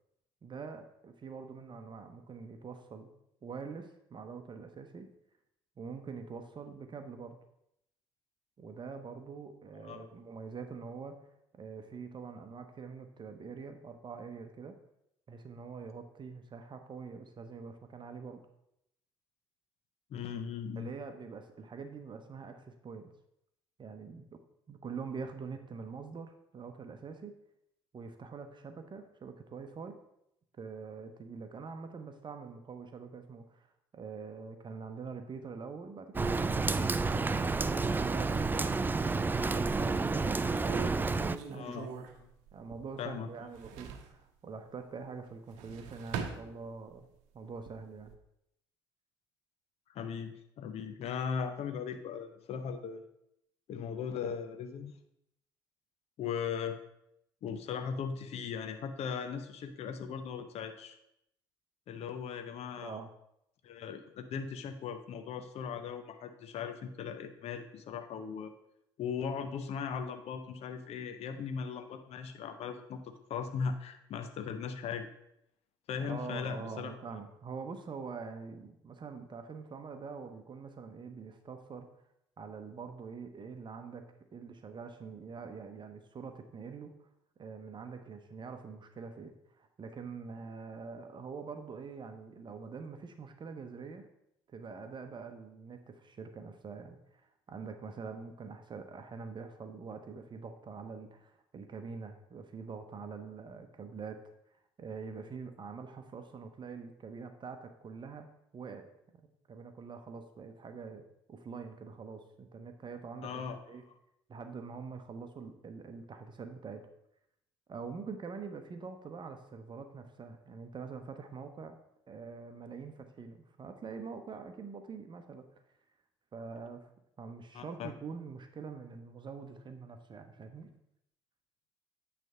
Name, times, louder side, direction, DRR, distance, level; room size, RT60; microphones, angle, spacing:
voice 1, 0.4-3.1 3.4-5.1 5.8-7.4 8.6-11.2 11.5-14.7 15.3-18.4 20.8-23.1 23.8-24.4 24.7-27.3 27.9-30.0 30.6-33.7 33.9-38.8 39.4-41.7 42.5-47.1 47.3-48.1 62.8-63.1 76.1-81.9 82.4-84.0 84.3-87.1 87.4-94.1 94.5-104.2 104.8-108.9 109.5-111.0 111.3-113.8 114.3-116.9 117.7-121.8 122.1-125.4 126.3-126.9 127.2-130.7, right 5 dB, 35° right, 7 dB, 0.8 m, -45 dB
voice 2, 9.7-10.1 20.1-20.9 41.5-42.1 43.0-43.3 49.9-53.1 53.7-54.9 56.2-56.8 57.4-61.0 61.9-63.0 63.6-68.5 69.0-75.1 75.9-76.9 113.2-113.6 127.5-127.9, left 6 dB, 50° left, 8 dB, 0.7 m, -38 dB
Rain, 36.1-41.4, right 3 dB, 15° right, 0.3 m, -30 dB
Closing and opening a drawer, 40.4-43.1 43.3-44.2 45.3-47.1 47.5-48.2, right 6 dB, 65° right, 0.8 m, -43 dB
9.1 x 3.4 x 5.5 m, 0.78 s
hypercardioid pair, 55°, 13 cm